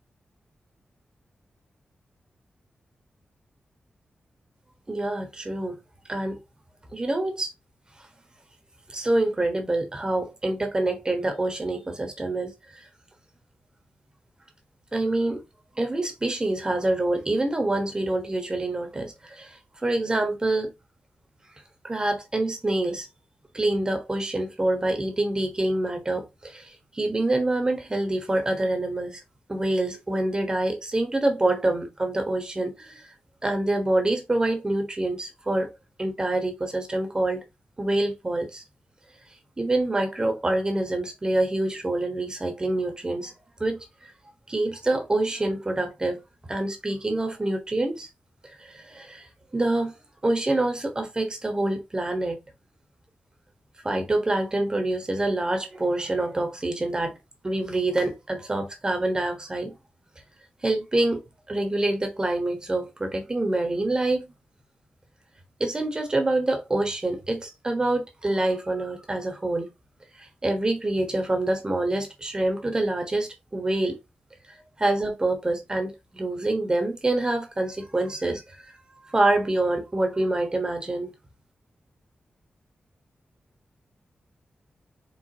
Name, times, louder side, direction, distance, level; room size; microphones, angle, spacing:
voice 1, 4.9-5.8 6.1-6.4 6.9-7.5 8.9-12.9 14.9-15.4 15.8-20.7 21.8-23.1 23.5-29.2 29.5-33.1 33.4-35.7 36.0-37.4 37.8-38.6 39.6-43.3 43.6-44.1 44.5-48.1 48.4-50.0 50.2-52.4 53.8-57.2 57.4-59.7 60.6-64.3 65.6-69.7 70.2-74.0 74.8-78.8 79.0-81.1, right 2 dB, 25° right, 1.1 m, -26 dB
4.8 x 3.4 x 2.8 m
wide cardioid pair, 115°, 3 cm